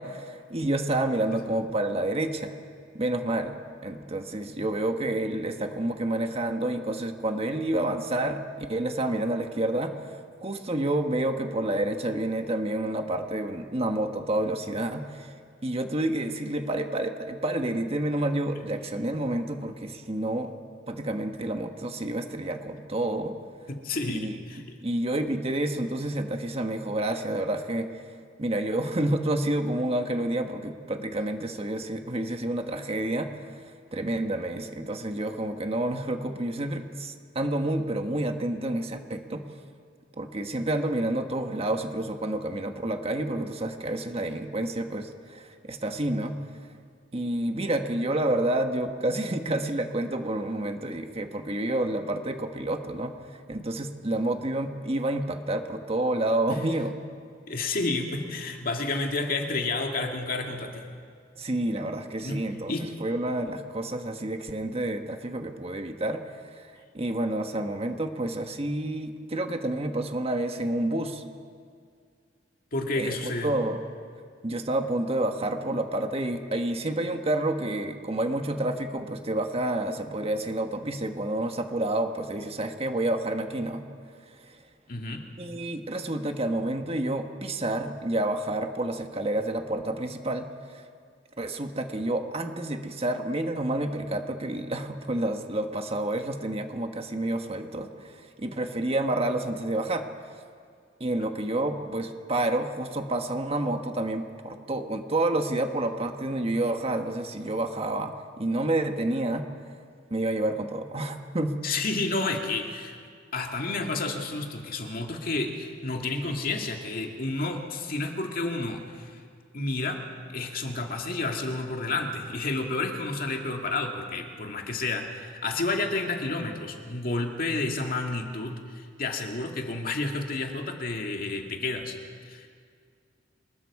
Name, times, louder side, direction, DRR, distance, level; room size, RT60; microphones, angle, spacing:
voice 1, 0.0-2.5 2.9-3.6 3.8-15.3 15.6-20.5 20.9-23.3 24.1-24.4 24.8-28.0 28.4-33.6 33.9-39.4 40.2-46.4 47.1-57.0 61.4-66.7 66.9-71.2 72.9-73.2 73.4-73.8 74.4-83.9 84.4-84.5 85.4-90.5 91.4-100.0 101.0-109.4 110.1-111.6, right 1 dB, 35° right, 6 dB, 1.3 m, -29 dB
voice 2, 23.7-24.6 57.5-60.9 62.2-62.9 72.7-73.6 84.9-85.2 111.6-113.0 113.3-119.2 119.5-120.0 120.3-131.9 132.3-132.5, left 3 dB, 50° left, 3 dB, 2.0 m, -30 dB
26.0 x 20.5 x 4.8 m, 2.2 s
head